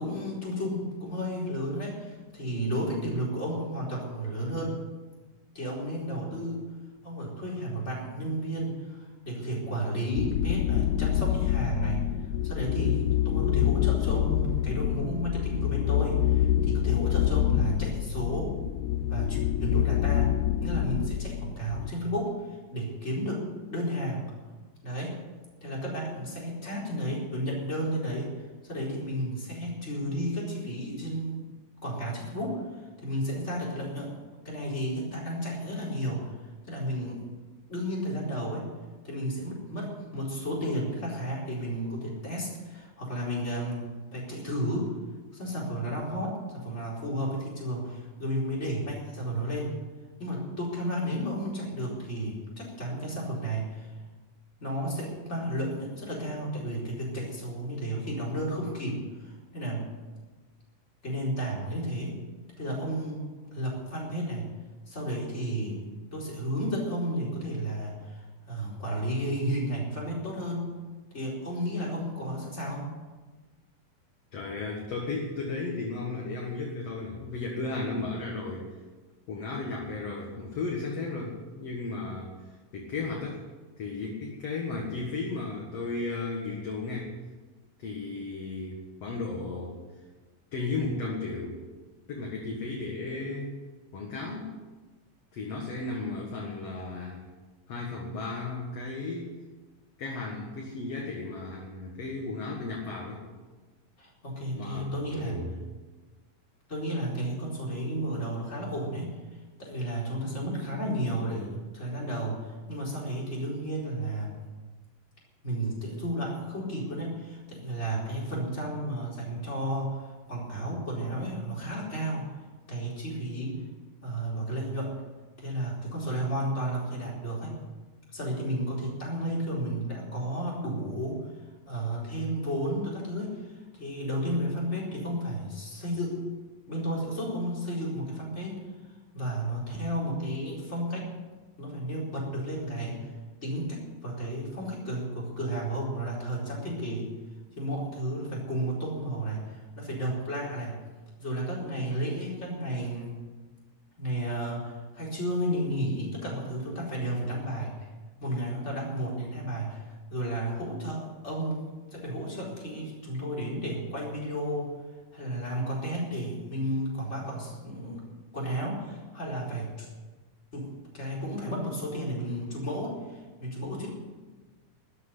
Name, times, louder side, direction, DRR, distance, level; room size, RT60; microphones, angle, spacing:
voice 1, 0.0-4.8 5.5-6.7 7.0-18.5 19.1-20.3 20.6-22.4 22.7-24.3 24.8-25.2 25.6-28.3 28.6-31.4 31.8-36.3 36.7-37.3 37.7-38.7 39.0-44.9 45.3-49.7 50.2-53.9 54.6-59.9 61.0-62.2 62.5-63.2 63.5-64.5 64.9-65.9 66.1-70.7 71.1-72.9 104.0-105.4 106.7-109.2 109.6-114.3 115.4-122.3 122.7-123.6 124.0-124.9 125.4-127.6 128.1-131.3 131.7-136.2 136.7-138.7 139.1-141.1 141.6-143.0 143.4-147.1 147.5-150.8 151.2-153.2 154.0-157.9 158.2-161.6 161.9-164.7 165.1-168.0 168.3-169.9 170.5-170.7 170.9-173.9, equal, 20° left, -5 dB, 4.4 m, -32 dB
sound 1, 10.2-21.9, left 12 dB, 90° left, 1.6 m, -26 dB
voice 2, 74.3-78.7 79.3-82.3 82.7-83.4 83.8-87.1 87.8-89.8 90.5-91.6 92.1-93.5 93.9-94.5 95.3-97.2 97.7-99.3 100.0-103.2 104.5-105.5, left 3 dB, 50° left, -1 dB, 2.4 m, -34 dB
13.0 x 7.9 x 10.0 m, 1.3 s
omnidirectional pair, 4.0 m